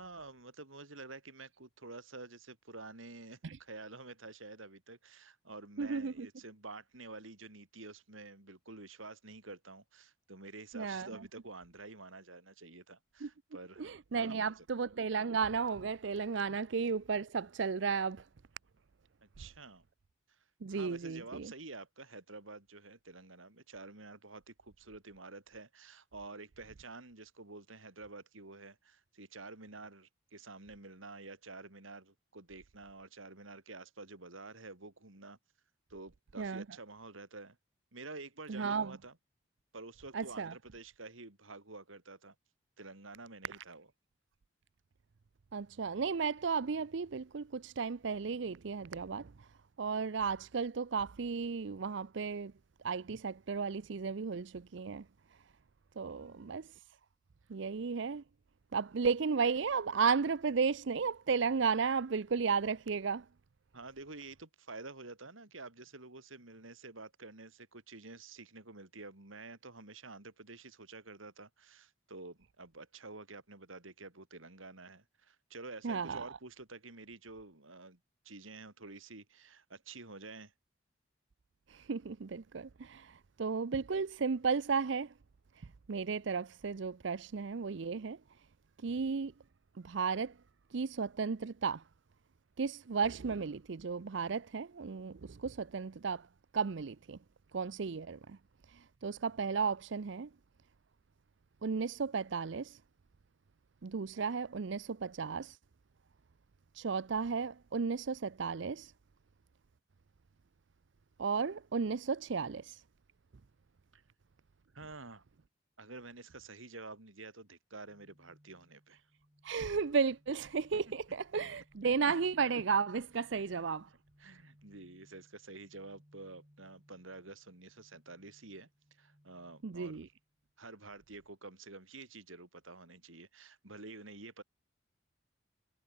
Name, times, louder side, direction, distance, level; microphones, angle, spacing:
voice 1, 0.0-14.7 19.2-19.8 20.7-35.4 35.9-37.6 37.9-39.2 39.7-42.4 42.8-43.9 56.1-56.5 63.7-78.0 78.2-80.5 113.9-114.0 114.7-115.2 115.8-119.0 124.2-128.7 129.0-130.0 130.6-134.4, right 3 dB, 85° right, 3.5 m, -49 dB
voice 2, 5.8-6.3 10.7-11.2 13.2-13.3 13.8-18.3 20.6-21.5 36.4-36.6 38.5-38.9 40.1-40.5 43.5-43.6 45.5-49.5 49.8-52.5 52.8-55.1 56.0-56.8 57.5-58.2 58.7-63.3 75.8-76.4 81.7-85.1 85.6-88.5 88.8-89.3 89.8-90.4 90.7-91.8 92.6-96.3 96.5-97.2 97.5-98.4 98.7-100.3 101.6-102.8 103.8-105.6 106.7-108.9 111.2-112.8 119.4-123.9 129.6-130.1, right 5 dB, 65° right, 0.5 m, -34 dB
sound 1, 117.8-130.9, equal, 20° right, 7.2 m, -67 dB
head